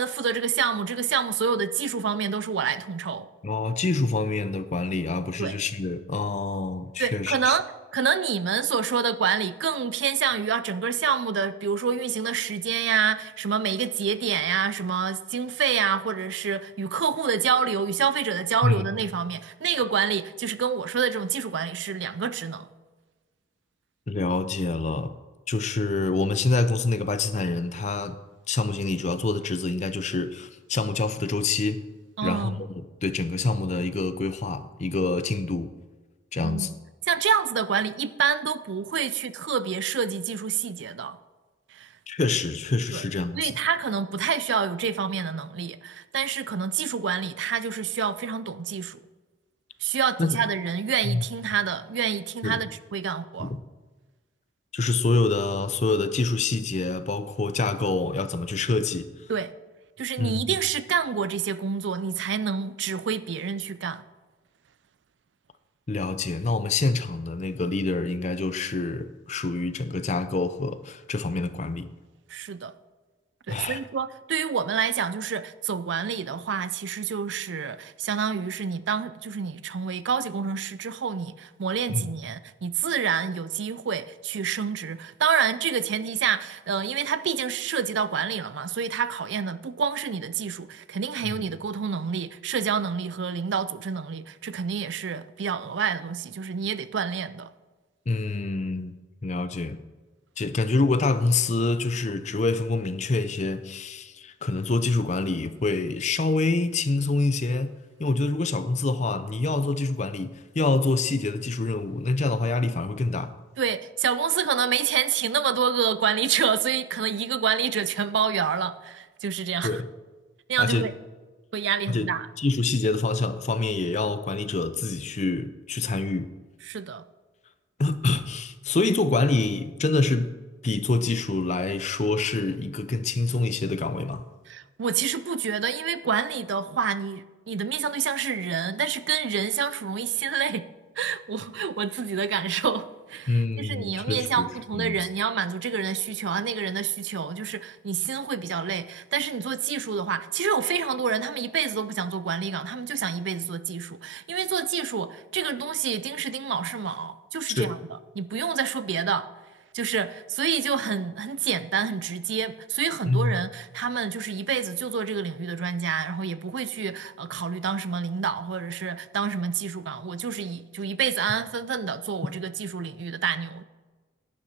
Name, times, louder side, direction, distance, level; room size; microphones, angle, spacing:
voice 1, 0.0-3.3 5.4-5.6 7.0-7.6 7.9-22.7 32.2-32.6 36.4-36.7 37.1-41.2 41.7-41.9 42.9-43.1 43.3-49.0 49.8-53.5 59.3-59.5 60.0-64.0 72.3-72.7 73.5-97.5 113.6-119.8 120.5-120.9 121.5-122.3 126.7-127.0 134.5-140.6 141.0-159.3 159.7-173.6, right 7 dB, 65° right, 0.4 m, -27 dB
voice 2, 3.4-7.6 18.6-18.8 24.1-25.1 25.5-28.2 28.5-31.8 32.2-35.7 36.3-36.7 42.1-43.5 50.2-50.4 51.0-51.2 52.4-52.6 53.4-53.6 54.7-59.1 60.2-60.5 65.9-71.9 73.5-73.8 81.9-82.0 91.2-91.4 98.1-98.9 99.2-99.8 100.4-107.7 108.0-113.3 119.6-119.9 120.6-120.8 121.9-122.1 122.4-126.3 127.8-130.3 130.6-134.2 143.3-144.5 144.7-145.0 157.5-157.7 163.1-163.4, left 3 dB, 35° left, 0.5 m, -26 dB
11.0 x 9.9 x 4.3 m
head